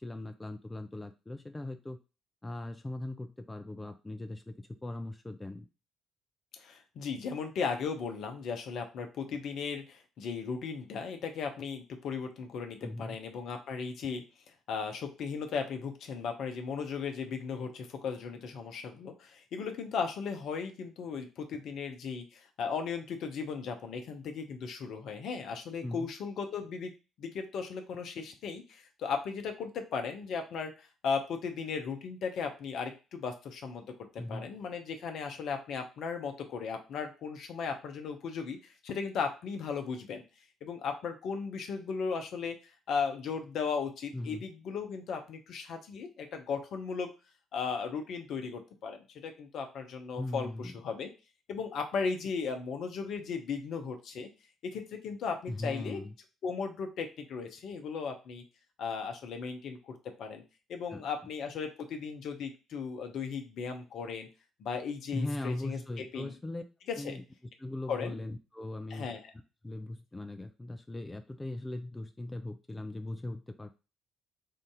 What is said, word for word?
পাচ্ছিলাম না, ক্লান্ত, ক্লান্ত লাগছিল সেটা হয়তো আ সমাধান করতে পারবো বা আপনি যদি আসলে কিছু পরামর্শ দেন। জি, যেমনটি আগেও বললাম যে আসলে আপনার প্রতিদিনের যেই রুটিনটা এটাকে আপনি একটু পরিবর্তন করে নিতে হুম, হুম। পারেন এবং আপনার এই যে আ শক্তিহীনতায় আপনি ভুগছেন বা আপনার এই যে মনোযোগের যে বিঘ্ন ঘটছে ফোকাস জনিত সমস্যাগুলো, এগুলো কিন্তু আসলে হয়ই কিন্তু ওই প্রতিদিনের যেই আ অনিয়ন্ত্রিত জীবনযাপন এখান থেকেই কিন্তু শুরু হয়, হ্যাঁ? আসলে হুম, কৌশলগত বিদিক দিকের তো আসলে কোনো শেষ নেই। তো আপনি যেটা করতে পারেন যে আপনার আ প্রতিদিনের রুটিনটাকে আপনি আরেকটু বাস্তবসম্মত করতে হুম, হুম, পারেন। মানে যেখানে আসলে আপনি আপনার মতো করে আপনার কোন সময় আপনার জন্য উপযোগী সেটা কিন্তু আপনিই ভালো বুঝবেন। এবং আপনার কোন বিষয়গুলো আসলে আ জোর দেওয়া উচিত হুম, হুম, এদিকগুলোও কিন্তু আপনি একটু সাজিয়ে একটা গঠনমূলক আ রুটিন তৈরি করতে পারেন। সেটা কিন্তু আপনার জন্য হুম, ফলপ্রসূ হবে। এবং আপনার এই যে আ মনোযোগের যে বিঘ্ন ঘটছে, এক্ষেত্রে কিন্তু আপনি চাইলে হুম, কিছু পোমোড্রো টেকনিক রয়েছে এগুলো আপনি আ আসলে মেইনটেইন করতে পারেন। এবং আচ্ছা। আপনি আসলে প্রতিদিন যদি একটু আ দৈহিক ব্যায়াম করেন বা এই যে হ্যাঁ, স্ট্রেচিং, অবশ্যই। তো স্টেপিং, আসলে ঠিক আপনি আছে? যে এগুলো বিষয়গুলো করেন বললেন, তো আমি হ্যাঁ, হ্যাঁ। আসলে বুঝতে মানে এখন তো আসলে এতটাই আসলে দুশ্চিন্তায় ভুগছিলাম যে বুঝে উঠতে পার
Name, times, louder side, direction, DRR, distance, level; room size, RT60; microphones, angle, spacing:
voice 1, 0.0-2.0 2.4-4.5 4.8-5.7 12.8-13.2 25.8-26.1 34.2-34.5 44.1-44.4 50.2-50.7 55.5-56.1 60.9-61.0 65.1-66.6 67.0-67.2 67.6-69.1 69.6-73.7, left 1 dB, 15° left, 6 dB, 0.4 m, -39 dB
voice 2, 6.5-26.9 27.2-33.8 34.1-40.2 40.6-42.6 42.9-47.1 47.5-51.1 51.5-54.3 54.7-56.0 56.4-58.4 58.8-60.4 60.7-64.3 64.6-66.3 66.9-67.2 67.9-68.2 68.9-69.2, left 5 dB, 55° left, 5 dB, 0.7 m, -36 dB
3.7 x 2.7 x 3.5 m, 0.31 s
figure-of-eight pair, 45°, 0 cm